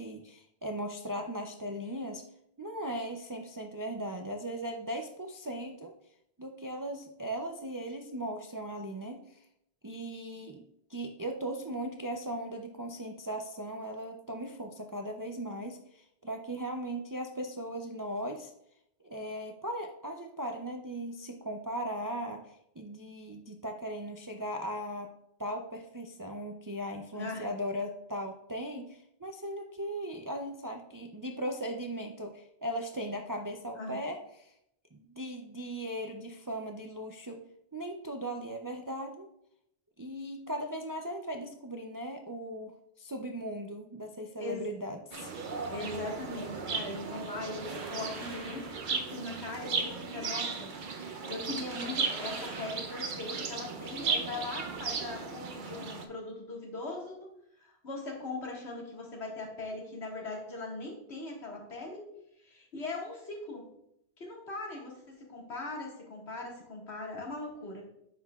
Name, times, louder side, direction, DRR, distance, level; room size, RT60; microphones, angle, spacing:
voice 1, 0.0-2.2 2.6-5.9 6.4-9.4 9.8-10.6 10.9-18.5 19.0-25.1 25.4-34.5 34.9-37.4 37.7-39.3 40.0-45.3, right 1 dB, 35° right, 3 dB, 0.3 m, -38 dB
voice 2, 27.1-27.5 33.8-34.0 44.4-44.7 45.7-57.3 57.6-62.0 62.4-63.6 64.2-67.8, left 2 dB, 80° left, -2 dB, 2.0 m, -40 dB
sound 1, 45.1-56.1, right 4 dB, 55° right, 0.8 m, -36 dB
sound 2, 46.9-54.7, right 2 dB, 85° right, 1.4 m, -49 dB
9.2 x 5.7 x 2.3 m, 0.76 s
omnidirectional pair, 1.1 m